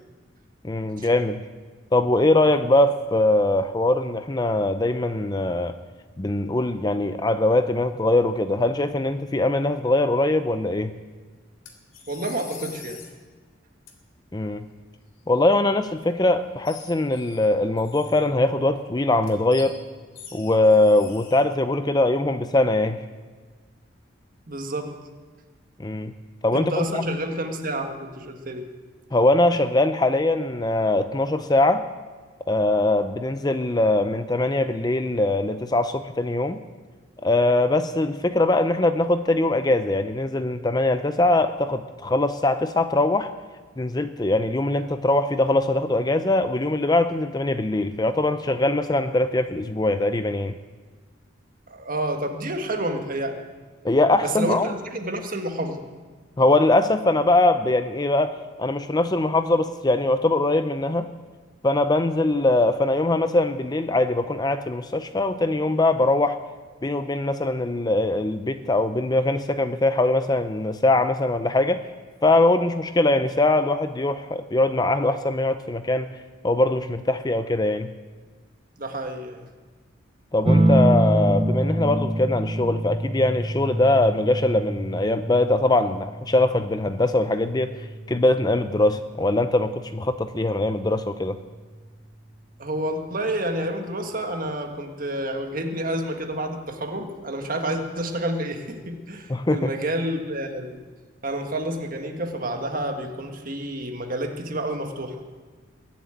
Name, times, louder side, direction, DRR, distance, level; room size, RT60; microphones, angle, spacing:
voice 1, 0.6-1.4 1.9-5.7 6.2-10.9 14.3-14.6 15.3-19.8 20.3-23.0 25.8-26.1 26.4-27.0 29.1-31.9 32.5-36.6 37.2-43.3 43.8-50.5 53.8-54.7 56.4-61.1 61.6-66.4 66.8-71.8 72.2-76.1 76.4-77.9 80.3-87.8 88.1-91.4 99.3-99.7, left 2 dB, 20° left, 10 dB, 0.5 m, -22 dB
sound 1, 11.7-13.1 13.9-14.0 15.9-16.0 16.6-17.5 17.8-18.5 19.2-19.7 20.1-21.4, left 7 dB, 90° left, 3.2 m, -44 dB
voice 2, 12.1-13.0 24.5-25.0 26.5-28.7 51.7-53.4 54.2-55.9 78.8-79.4 92.6-100.9 101.2-105.2, right 1 dB, 45° right, 5 dB, 1.6 m, -29 dB
sound 2, 80.5-89.5 91.0-91.5, right 1 dB, 25° right, 0.7 m, -26 dB
21.5 x 7.3 x 9.1 m, 1.5 s
head